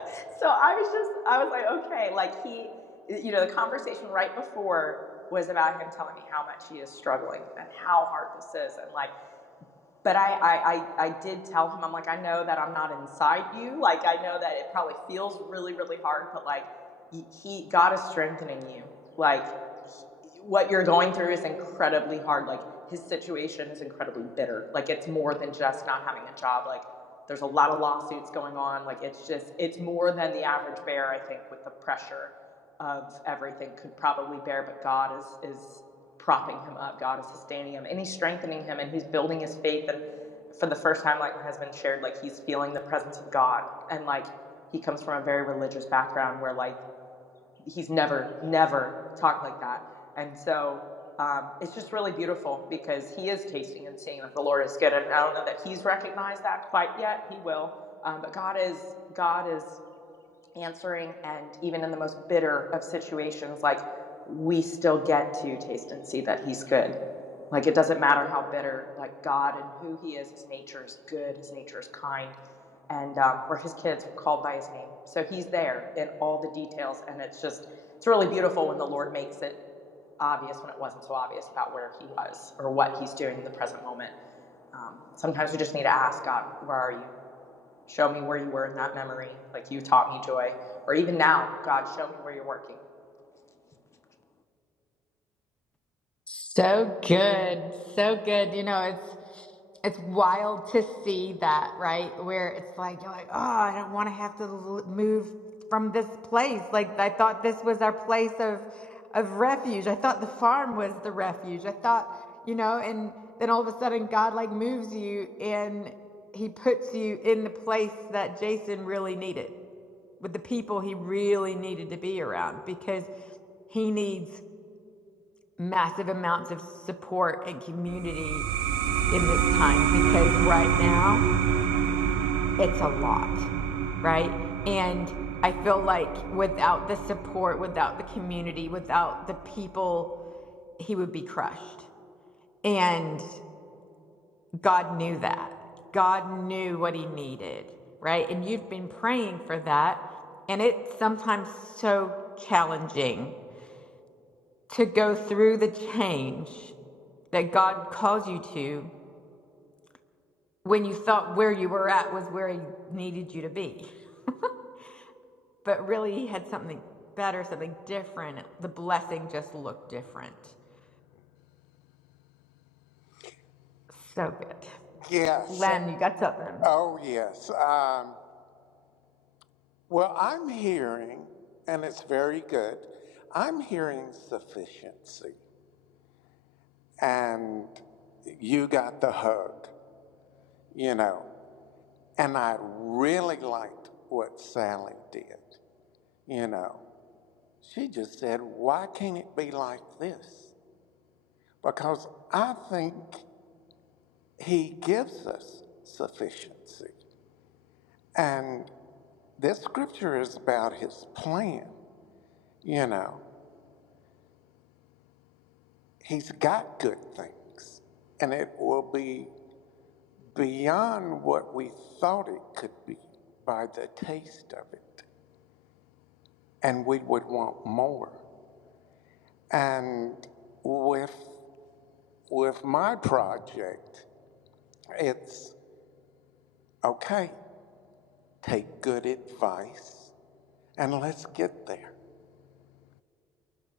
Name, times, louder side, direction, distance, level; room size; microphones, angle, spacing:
voice 1, 0.0-2.7 3.1-4.3 4.5-5.0 5.3-8.3 8.5-9.1 10.0-16.6 17.1-18.9 19.2-19.4 19.9-20.0 20.4-22.6 22.9-26.8 27.3-31.4 31.8-32.3 32.8-33.7 34.0-35.6 36.2-40.0 40.6-44.2 44.7-46.7 47.7-49.8 50.2-50.8 51.2-57.7 58.0-58.8 59.1-59.6 60.5-63.8 64.3-66.9 67.5-72.3 72.9-77.6 78.0-79.5 80.2-84.1 84.7-87.1 87.9-92.6, left 4 dB, 35° left, 1.5 m, -28 dB
voice 2, 96.3-99.0 99.3-99.5 99.8-105.3 105.7-108.9 109.1-112.0 112.4-113.1 113.4-115.9 116.3-119.5 120.2-123.0 123.7-124.3 125.6-128.4 129.1-131.2 132.6-133.5 134.0-134.3 134.7-135.1 135.4-140.1 140.8-141.7 142.6-143.4 144.6-145.5 145.9-147.6 148.0-150.0 150.5-153.3 154.7-156.7 157.3-158.9 160.6-163.9 164.4-164.5 164.8-165.0 165.6-166.8 167.2-170.3 174.2-174.8 175.5-176.6, left 2 dB, 15° left, 1.0 m, -28 dB
sound 1, 127.9-139.0, right 8 dB, 70° right, 1.2 m, -27 dB
voice 3, 175.0-175.8 176.6-178.1 179.9-181.3 181.7-182.8 183.3-185.3 187.0-187.7 188.3-189.5 190.7-191.2 192.2-193.7 194.1-195.4 196.3-196.8 197.6-200.2 201.6-203.2 204.4-205.6 205.9-206.9 208.1-208.7 209.4-211.6 212.6-213.2 216.0-217.3 217.6-217.8 218.2-219.3 220.4-221.7 222.0-222.7 223.5-224.6 226.6-228.1 229.5-230.2 230.6-231.2 232.3-233.8 234.9-235.5 236.8-237.3 238.4-239.9 240.8-241.9, left 18 dB, 75° left, 0.4 m, -29 dB
29.5 x 12.0 x 2.8 m
hypercardioid pair, 50°, 8 cm